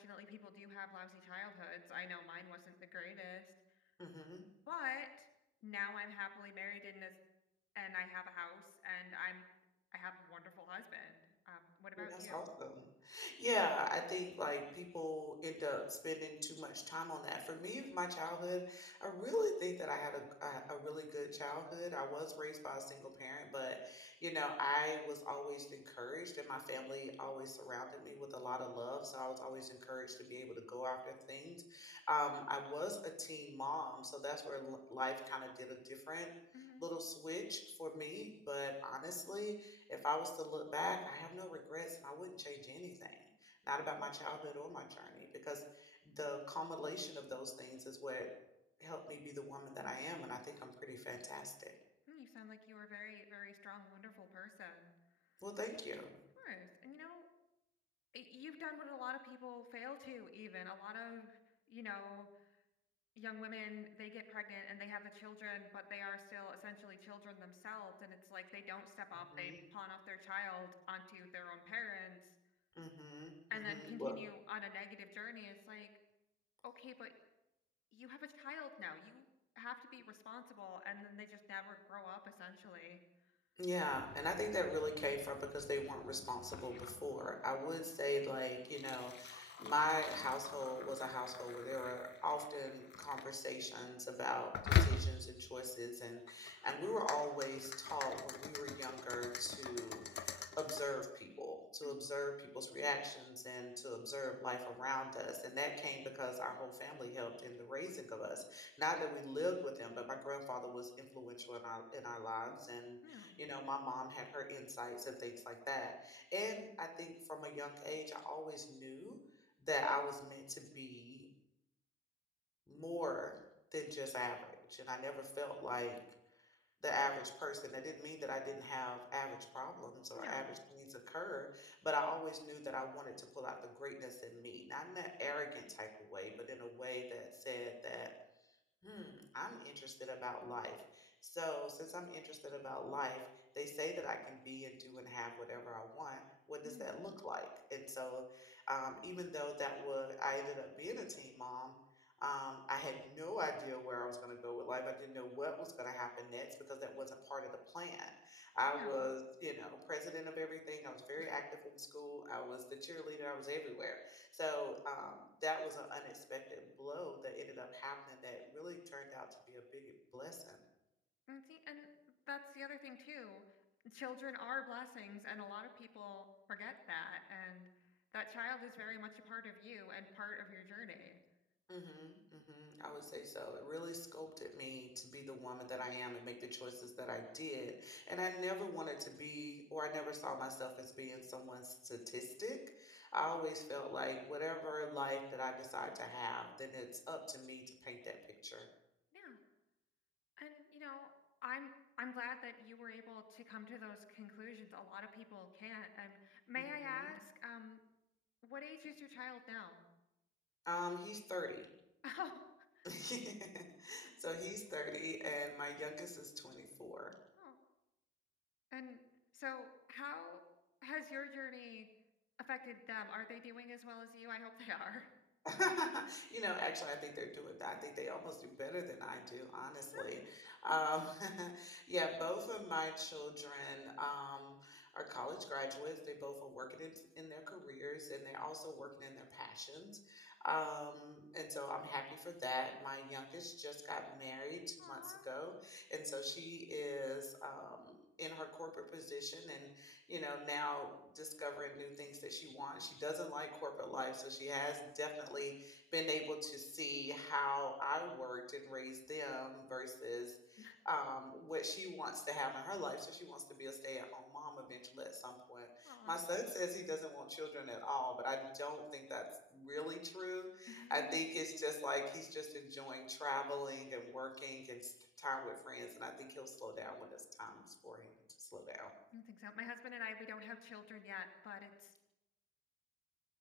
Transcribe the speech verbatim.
unfortunately, people do have lousy childhoods. I know mine wasn't the greatest, Mhm. but now I'm happily married in this and I have a house and I'm I have a wonderful husband. Um, what Well, about that's you? awesome. Yeah, I think, like, people end up spending too much time on that. For me, my childhood, I really think that I had a a a really good childhood. I was raised by a single parent, but, you know, I was always encouraged, and my family always surrounded me with a lot of love, so I was always encouraged to be able to go after things. Um, I was a teen mom, so that's where l life kinda did a different Mhm. little switch for me, but honestly, if I was to look back, I have no regrets, and I wouldn't change anything, not about my childhood or my journey, because the culmination of those things is what helped me be the woman that I am, and I think I'm pretty fantastic. Mm, you sound like you are a very, very strong, wonderful person. Well, thank you. Of course. And you know, y- you've done what a lot of people fail to, even. A lot of, you know, young women, they get pregnant and they have the children, but they are still essentially children themselves. And it's like they don't step up, they Mhm, pawn off their child onto their own parents mhm, and then mhm. Well, continue on a negative journey. It's like, okay, but you have a child now. You have to be responsible. And then they just never grow up, essentially. yeah, and I think that really came from because they weren't responsible before. I would say, like, you know, my household was a household where there were often conversations about decisions and choices, and and we were always taught when we were younger to observe people, to Mhm. observe people's reactions and to observe life around us. And that came because our whole family helped in the raising of us. Not that we lived with them, but my grandfather was influential in our in our lives, and Yeah. you know, my mom had her insights and things like that. And I think from a young age, I always knew that I was meant to be more than just average. And I never felt like the average person. That didn't mean that I didn't have average problems or average No. things occur, but I always knew that I wanted to pull out the greatness in me, not in that arrogant type of way, but in a way that said that Hmm, I'm interested about life. So, since I'm interested about life, they say that I can be and do and have whatever I want. What does that Mhm. look like? And so, um, even though that was, I ended up being a teen mom. Um, I had no idea where I was going to go with life. I didn't know what was going to happen next because that wasn't part of the plan. I No. was, you know, president of everything. I was very active in school. I was the cheerleader. I was everywhere. So, um, that was an unexpected blow that ended up happening that really turned out to be a big blessing. And see, and that's the other thing too. Children are blessings, and a lot of people forget that. And that child is very much a part of you and part of your journey. Mhm, mhm, I would say so. It really sculpted me to be the woman that I am and make the choices that I did. And I never wanted to be, or I never saw myself as being someone's statistic. I always felt like whatever life that I decide to have, then it's up to me to paint that picture. Yeah. And you know, I'm I'm glad that you were able to come to those conclusions. A lot of people can't. And may I Mhm. ask, um, what age is your child now? Um, he's thirty. Oh, So he's thirty and my youngest is twenty-four. oh. And so how has your journey affected them? Are they doing as well as you? I hope they are. You know, actually, I think they're doing that. I think they almost do better than I do, honestly. Nice. Um, yeah, both of my children um, are college graduates. They both are working in, in their careers and they're also working in their passions. Um, and so I'm happy for that. My youngest just got married two months Aw. ago. And so she is um, in her corporate position and you know, now discovering new things that she wants. She doesn't like corporate life, so she has definitely been able to see how I worked and raised them versus um, what she wants to have in her life. So she wants to be a stay-at-home mom eventually at some point. My Aw. son says he doesn't want children at all, but I don't think that's really true. I think it's just like he's just enjoying traveling and working and s- time with friends, and I think he'll slow down when it's time for him to slow down. I think so. My husband and I, we don't have children yet, but it's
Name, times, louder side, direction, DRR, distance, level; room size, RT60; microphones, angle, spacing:
voice 1, 0.0-3.5 4.7-5.3 5.6-7.1 7.7-9.4 9.9-12.5 36.5-36.8 52.1-54.9 56.4-57.3 58.1-61.4 61.7-62.3 63.2-72.3 73.5-75.9 76.6-77.1 77.9-79.2 79.6-83.0 101.8-101.9 113.0-113.4 130.1-130.6 146.6-147.0 158.7-159.0 161.2-161.3 171.3-171.9 172.3-173.4 173.8-177.7 178.1-181.2 199.1-199.4 200.4-201.1 201.4-201.7 202.0-207.8 208.4-209.9 212.0-212.5 212.8-212.9 213.9-214.1 217.4-217.6 218.7-219.0 219.3-220.4 220.8-221.9 222.5-225.1 229.9-230.1 244.8-245.3 260.6-260.8 265.8-266.2 270.7-271.2 279.1-281.9, left 9 dB, 80° left, 6 dB, 2.8 m, -49 dB
voice 2, 4.0-4.4 12.0-42.9 43.4-48.3 48.8-51.7 55.4-56.2 69.3-69.6 72.8-73.3 73.7-74.1 83.6-119.2 119.6-121.3 122.7-123.4 123.7-126.0 126.4-126.5 126.8-138.1 138.8-146.2 146.5-170.6 181.7-198.2 198.4-198.7 210.7-211.7 212.8-217.1 225.4-250.9 251.1-269.2 269.5-278.1 278.4-278.9, left 2 dB, 15° left, 5 dB, 7.0 m, -43 dB
sound 1, 83.9-93.3 94.5-95.4 96.3-100.9, left 6 dB, 60° left, 2.1 m, -43 dB
25.0 x 18.5 x 5.8 m, 0.84 s
cardioid pair, 90°, 20 cm